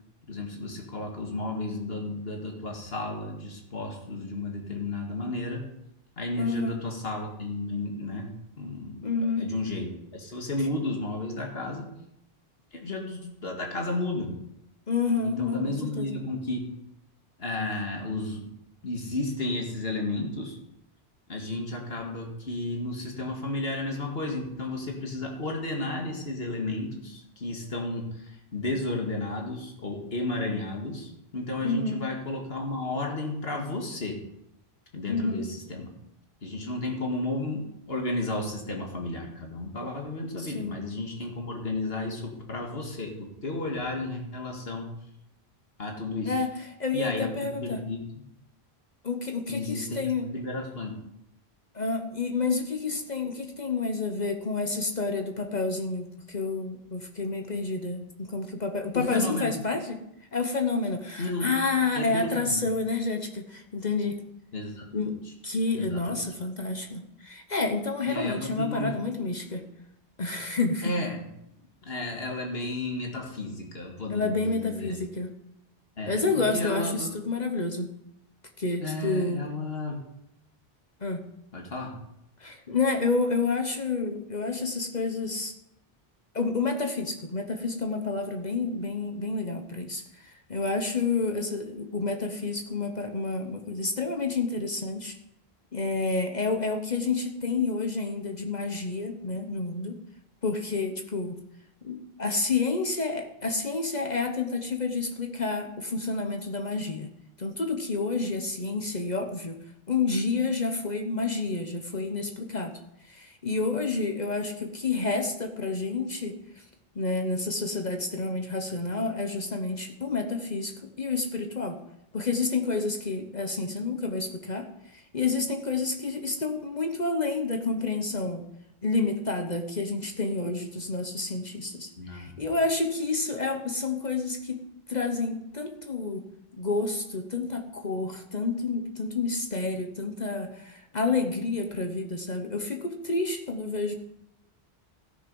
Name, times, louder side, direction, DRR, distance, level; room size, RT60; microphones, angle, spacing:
voice 1, 0.3-5.7 6.2-9.1 9.4-11.9 12.8-14.3 15.2-16.7 17.4-18.5 18.8-20.6 21.3-28.1 28.5-34.2 34.9-35.9 36.4-44.9 45.8-46.4 46.9-48.2 49.5-51.0 58.9-59.5 61.2-61.5 62.0-62.6 64.5-65.1 65.7-66.3 68.1-69.0 70.8-71.3 71.8-74.9 76.0-77.1 78.8-80.0 81.5-82.0 132.0-132.3, left 2 dB, 75° left, 1 dB, 2.0 m, -33 dB
voice 2, 6.4-6.8 9.0-9.4 14.9-16.2 31.6-32.0 35.1-35.4 40.4-40.7 46.3-46.5 46.8-47.8 49.0-50.3 51.7-60.0 60.3-64.2 64.9-69.7 70.2-71.0 74.1-75.3 76.1-77.9 78.6-79.4 81.0-81.2 82.4-85.5 86.3-90.0 90.5-95.2 95.7-100.0 100.4-101.4 101.8-107.1 107.4-109.6 109.9-112.8 113.1-116.4 116.9-121.8 122.1-128.4 128.8-134.6 134.9-136.2 136.5-143.9, left 3 dB, 45° left, 5 dB, 1.1 m, -29 dB
16.0 x 6.7 x 5.4 m, 0.83 s
omnidirectional pair, 1.0 m